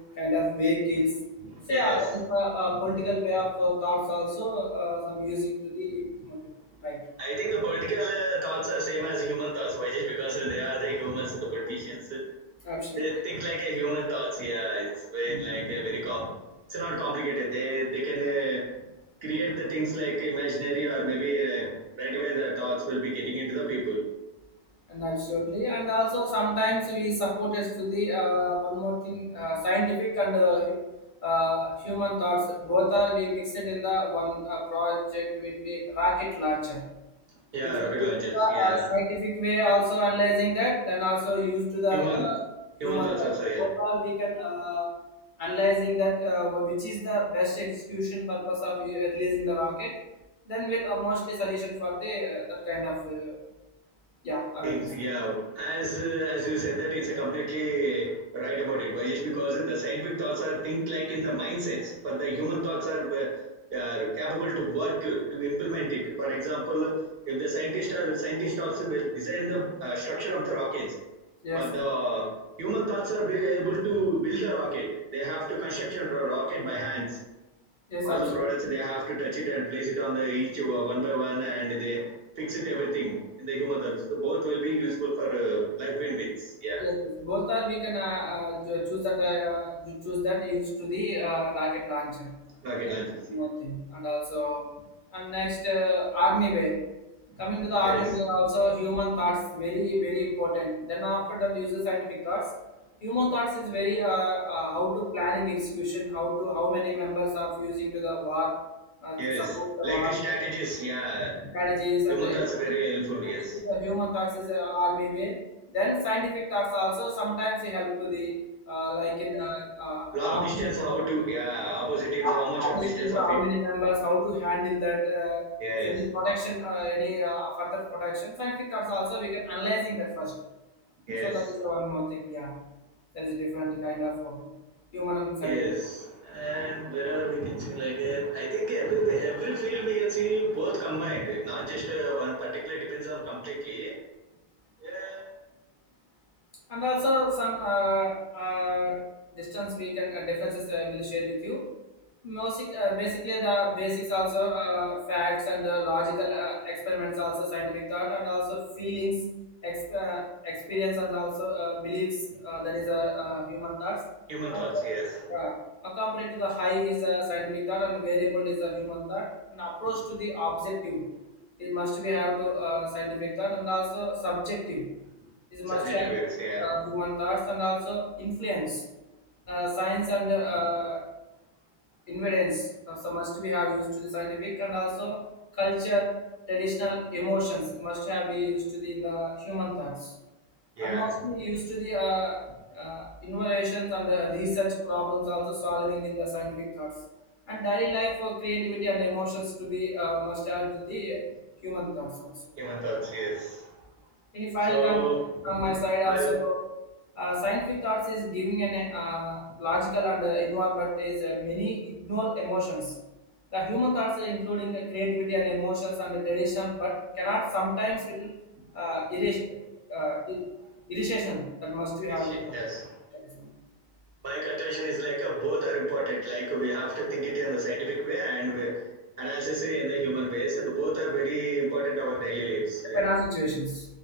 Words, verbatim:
kind of vehicles. So uh, Yes. in uh, uh, political way of uh, thoughts also uh, some using to the political, right? I think the political uh, thoughts are same as human thoughts. Why? Just because uh, they are the humans, the politicians. uh, They Absolutely. think like a human thoughts. Yeah, it's very like a very com. It's not complicated. They they can uh, create the things like imaginary or maybe uh, right away the thoughts will be getting into the people. And absolutely, and also sometimes we support us to the uh, one more thing, uh, scientific and uh, uh, human thoughts. Both are we mixed in the one uh, project with the rocket launcher. Yeah, If you rocket use the launchers. uh, Yeah, scientific way also analyzing that, then also used to the human uh, human human thoughts thoughts. also. Yeah. Both are we can uh, analyzing that uh, which is the best execution purpose of uh, releasing the rocket. Then we'll uh, mostly solution for the uh, that kind of uh, yeah Things, awareness. yeah. As uh, as you said that it's a completely right about it. Why? Just because the scientific thoughts are think like in the mindsets, but the human thoughts are uh, uh, capable to work uh, to implement it. For example, if the scientist or scientist also will design the uh, structure of the rockets, but Yes. the human thoughts are be able to build a rocket. They have to construct a rocket by hands. Yes, All the absolutely. products they have to touch it and place it on the each uh, one by one, and they fix it everything in the human thoughts. So both will be useful for uh, life win-wins. Yeah. Yes, yes. Both are we can uh, uh, cho- choose that uh, you choose that used to the uh, rocket launcher. Rocket That is launchers. one thing, and also and next uh, army way. Coming to the army Yes. way, also human thoughts very very important. Then after that, uses scientific thoughts. Human thoughts is very uh, uh, how to planning execution, how to how many members are using to the war uh, to Yes. support the Like the war strategies. Yeah. strategies and Human the thoughts are very helpful. Yes. the human thoughts is uh, army way. Then scientific thoughts also sometimes they help to the uh, like in uh, uh, Long army, distance, how to yeah opposite teams, how much of distance of how it. many members, how to handle that, uh, if any Yes. protection, uh, any uh, further protection. Scientific thoughts also we can analyzing that first. So that is Yes. the one more thing. Yeah, that is different kind of uh, human and scientific. Yes. And where are we thinking like uh, I think every every field we can see both combined, not just uh, one particular depends on completely. Yeah. And also some uh, uh, distance we can uh, differences I will share with you. Music, uh, basically the basics also uh, facts and uh, logical uh, experiments also scientific thought and also feelings, ex- uh, experience and also uh, beliefs uh, that is a uh, uh, human thoughts. Human And, thoughts, yes. uh, accompanied to the high is a scientific thought and variable is a human thought. And approach to the objective, it must be have to uh, scientific thought and also subjective is must have Subjective ways, yeah. uh, human thoughts and also influence uh, science and uh, evidence uh, so must be have used to the scientific and also culture traditional emotions must have be used to the, the human thoughts and Yeah. mostly used to the uh, uh, innovations and the research problems also solving in the scientific thoughts and daily life for creativity and emotions to be uh, must have to the human thoughts also. Human thoughts, yes. In final So, conclusion from my side also, well, uh, scientific thoughts is giving an uh, logical and uh, environment is uh, many ignore emotions. The human thoughts are including the creativity and emotions and the tradition, but cannot sometimes will uh, irritation, uh, ir- irritation that must be have. yes. My conclusion is like uh, both are important. Like we have to think it in the scientific way and we analysis in the human ways. And both are very important in our daily lives. Yeah. Depend on situations.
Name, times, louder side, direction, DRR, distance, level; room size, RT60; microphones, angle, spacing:
voice 1, 0.2-1.2 1.7-6.5 6.8-7.0 12.6-13.0 15.3-15.4 24.9-30.8 31.2-36.8 37.6-38.1 38.3-42.4 42.8-43.3 43.6-44.9 45.4-49.9 50.5-53.4 54.2-54.9 71.4-71.8 77.9-78.4 86.8-92.3 93.3-94.6 95.1-96.7 97.4-102.5 103.0-108.6 109.0-110.1 111.5-112.4 113.1-115.4 115.7-118.4 118.7-120.6 122.2-125.5 125.8-130.3 131.2-132.5 133.1-134.5 134.9-135.7 146.7-149.0 149.3-151.6 152.2-159.2 159.6-164.0 164.5-164.8 165.3-171.0 171.6-174.8 175.5-176.1 176.6-178.8 179.5-181.0 182.1-185.2 185.5-186.1 186.5-190.1 190.8-192.4 192.7-196.9 197.5-201.2 201.6-202.4 204.3-205.0 205.4-206.5 207.2-212.9 213.5-218.3 218.7-219.6 219.9-220.4 220.9-222.5 223.1-223.5 232.9-233.8, left 1 dB, 55° left, -4 dB, 0.6 m, -29 dB
voice 2, 1.7-2.0 7.2-12.2 13.0-16.3 16.7-18.7 19.2-24.0 37.5-38.8 41.9-42.2 42.8-43.6 54.6-63.3 63.7-66.9 67.3-70.9 71.5-72.3 72.6-77.2 78.0-82.1 82.4-86.8 92.6-93.3 97.8-98.0 109.2-111.5 112.1-113.6 120.1-123.4 125.6-126.0 131.1-131.5 135.4-143.9 144.8-145.3 164.3-165.2 175.7-176.7 190.8-191.1 202.6-203.7 204.7-205.2 205.6-205.7 206.1-206.3 218.6-218.7 222.1-223.0 224.2-228.8 229.2-233.0, right 2 dB, 60° right, -4 dB, 0.9 m, -30 dB
2.4 x 2.0 x 2.9 m, 1.0 s
omnidirectional pair, 1.2 m